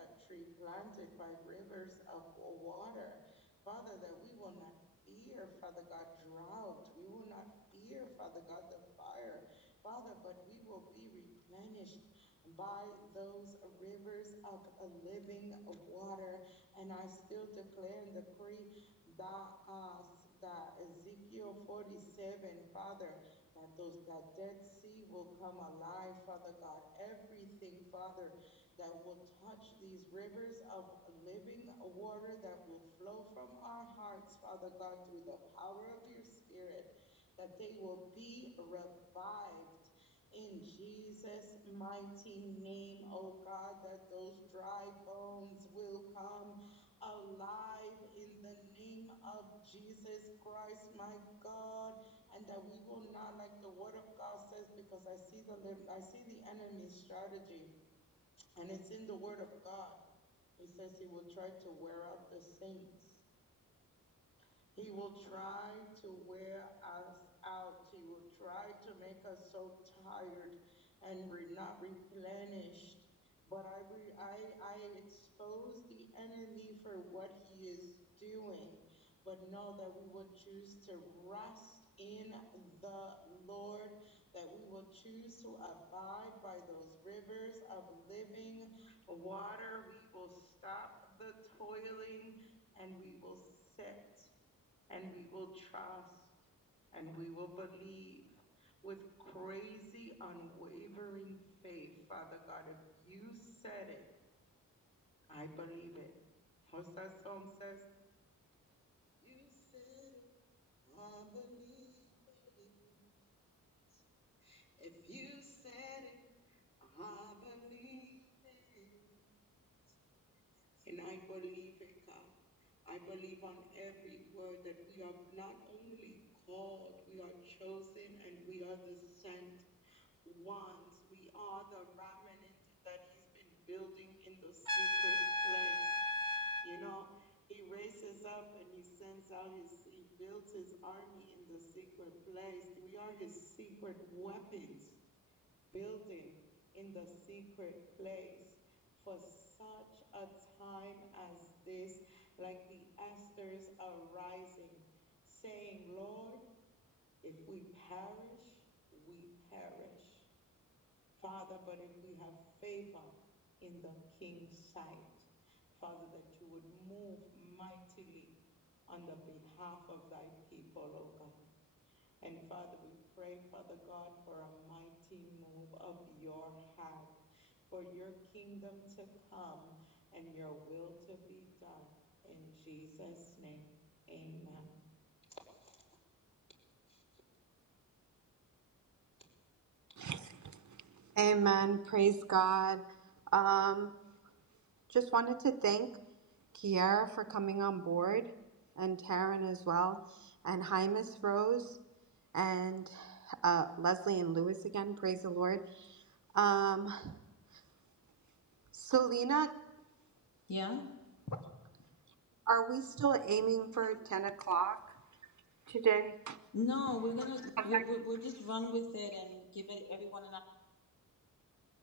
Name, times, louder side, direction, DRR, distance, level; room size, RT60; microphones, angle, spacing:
voice 1, 0.0-4.7 5.1-39.7 40.0-57.7 58.6-59.9 60.6-63.2 64.4-72.9 73.4-93.4 93.8-94.3 94.9-96.3 96.9-98.3 98.6-101.4 101.6-104.0 105.3-106.1 106.6-107.8 109.2-110.3 110.9-113.0 113.9-114.0 114.4-119.3 120.8-122.3 122.6-126.2 126.5-129.5 129.8-132.6 132.8-135.2 135.4-135.8 136.2-145.0 145.7-146.4 146.7-148.4 148.7-149.3 149.6-154.8 155.3-156.4 157.2-158.6 158.9-160.2 161.2-162.3 162.6-163.1 163.6-165.0 165.5-168.3 168.9-171.5 171.9-181.9 182.2-183.7 184.1-184.8 185.4-185.8 186.9-187.0, equal, 15° left, 2 dB, 5.0 m, -52 dB
Trumpet, 134.7-136.7, left 2 dB, 15° right, 2.3 m, -35 dB
voice 2, 190.0-190.6 191.2-192.8 193.3-193.9 194.9-195.9 196.5-198.2 198.8-201.8 202.3-206.0 206.3-207.2 208.7-209.6 212.5-214.8 215.7-216.4 217.6-217.8, right 7 dB, 60° right, 12 dB, 1.0 m, -32 dB
voice 3, 210.5-211.0 211.3-211.4 216.5-220.4, left 2 dB, 55° left, 5 dB, 2.6 m, -38 dB
21.5 x 15.5 x 8.7 m, 1.1 s
wide cardioid pair, 100°, 34 cm